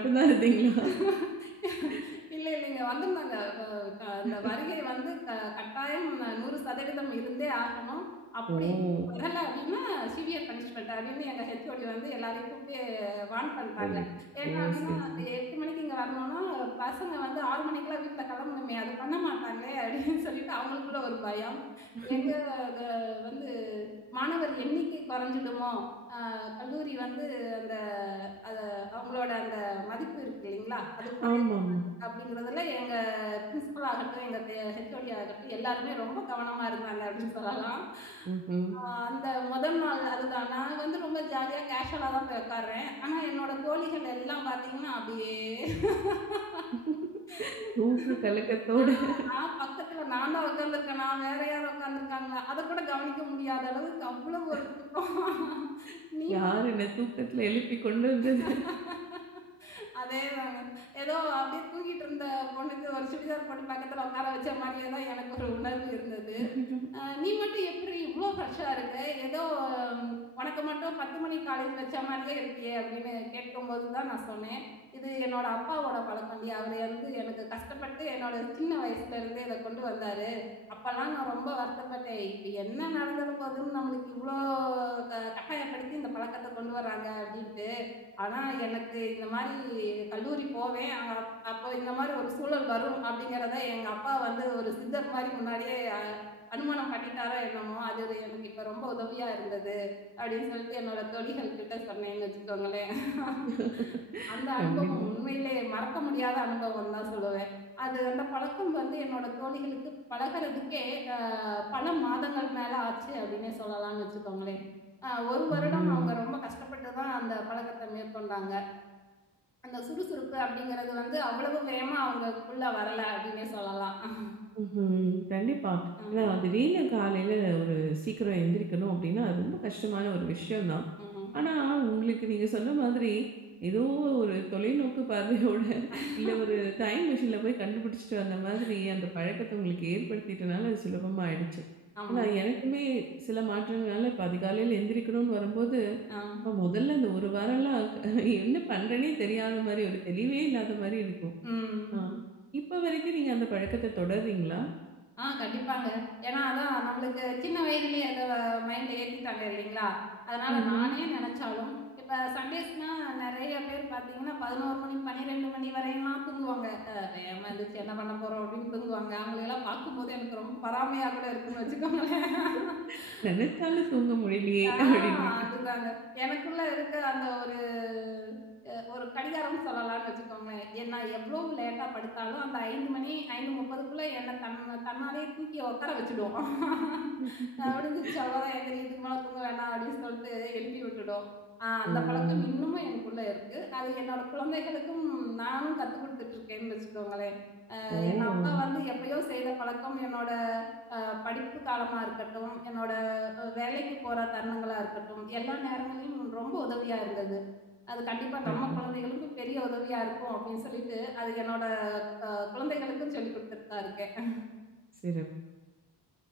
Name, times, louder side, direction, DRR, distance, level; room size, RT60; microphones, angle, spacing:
voice 1, 0.0-0.9 1.9-2.0 4.2-4.5 8.5-9.1 13.8-14.0 14.4-15.3 21.9-22.3 31.0-31.8 38.3-38.8 46.9-47.0 47.4-47.5 47.8-49.2 54.5-54.6 56.3-58.5 66.4-66.9 103.5-103.7 104.1-105.2 115.5-116.1 124.6-125.8 126.1-130.8 131.3-133.2 133.6-141.6 142.1-146.0 146.4-151.3 151.9-152.2 152.5-154.7 160.5-160.9 167.5-167.6 171.5-171.6 172.9-173.0 173.2-175.5 187.2-187.7 188.0-188.2 191.9-192.5 197.9-198.6 208.4-208.8 215.0-215.2, right 4 dB, 25° right, 4 dB, 0.3 m, -30 dB
voice 2, 0.8-8.0 8.3-8.7 9.1-14.0 14.3-25.8 26.1-31.4 32.0-38.3 38.7-46.6 47.3-48.2 48.7-56.5 58.2-59.2 59.6-66.5 66.9-74.6 74.9-80.4 80.8-87.9 88.2-96.2 96.5-99.9 100.2-104.0 104.3-107.5 107.8-114.6 115.0-118.6 119.6-124.4 126.0-126.5 131.0-131.4 135.9-136.6 138.5-138.8 142.0-142.5 146.1-146.4 151.4-152.1 155.2-160.0 160.3-161.7 162.1-173.3 173.7-174.0 174.6-178.4 178.6-191.2 191.6-197.3 197.7-207.4 207.9-214.4, left 1 dB, 5° left, -1 dB, 1.1 m, -35 dB
13.5 x 6.1 x 2.2 m, 1.2 s
wide cardioid pair, 150°, 43 cm